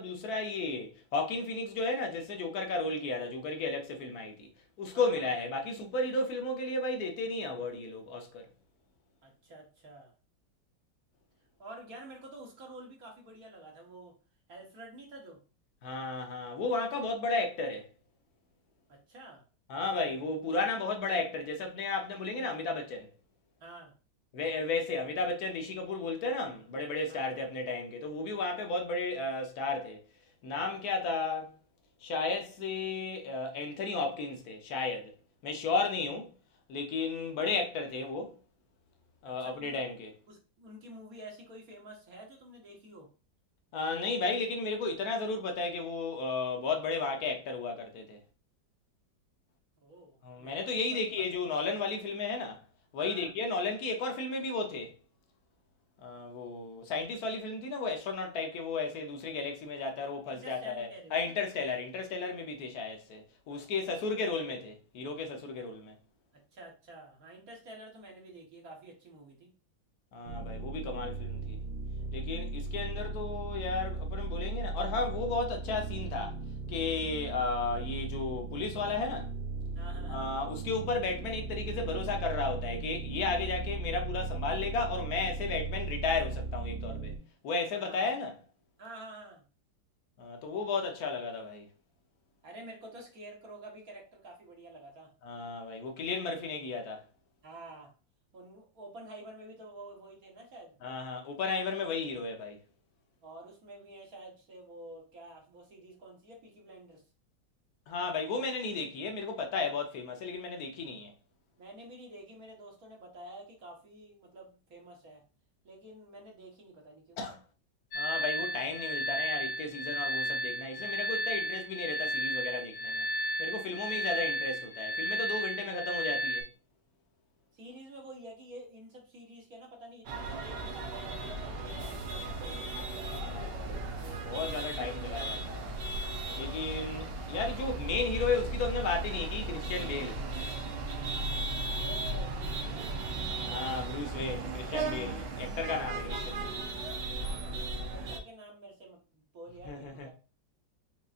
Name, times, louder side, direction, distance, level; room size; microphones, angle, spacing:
voice 1, 0.0-4.5 4.8-8.4 15.8-17.9 19.7-23.1 24.3-30.0 30.4-31.5 32.0-35.1 35.4-36.3 36.7-38.4 39.2-40.1 43.7-48.2 50.2-52.6 52.9-54.9 56.0-65.9 70.1-71.6 72.1-76.4 76.7-79.3 80.1-87.1 87.4-88.3 90.2-91.7 95.2-97.0 100.8-102.6 107.9-111.1 117.2-117.4 117.9-123.1 123.4-126.4 133.1-135.6 136.3-140.2 143.5-146.6 149.7-150.1, left 3 dB, 60° left, 1.3 m, -34 dB
voice 2, 4.9-5.3 9.2-10.1 11.6-14.2 14.5-15.4 18.9-19.4 23.6-23.9 27.1-27.2 39.2-39.8 40.3-43.1 49.8-51.0 53.0-53.3 60.3-61.3 63.5-64.0 66.3-69.5 79.8-80.3 87.7-88.1 88.8-89.4 92.4-95.1 97.4-97.9 98.3-100.8 103.2-107.0 111.6-115.2 115.6-117.2 127.5-132.9 141.7-143.0 147.2-150.1, right 1 dB, 50° right, 1.7 m, -49 dB
sound 1, 70.2-87.2, right 3 dB, 85° right, 1.7 m, -37 dB
sound 2, 117.9-126.4, equal, 75° left, 2.1 m, -33 dB
sound 3, 130.1-148.2, right 2 dB, 70° right, 1.4 m, -36 dB
5.5 x 3.7 x 2.5 m
omnidirectional pair, 2.0 m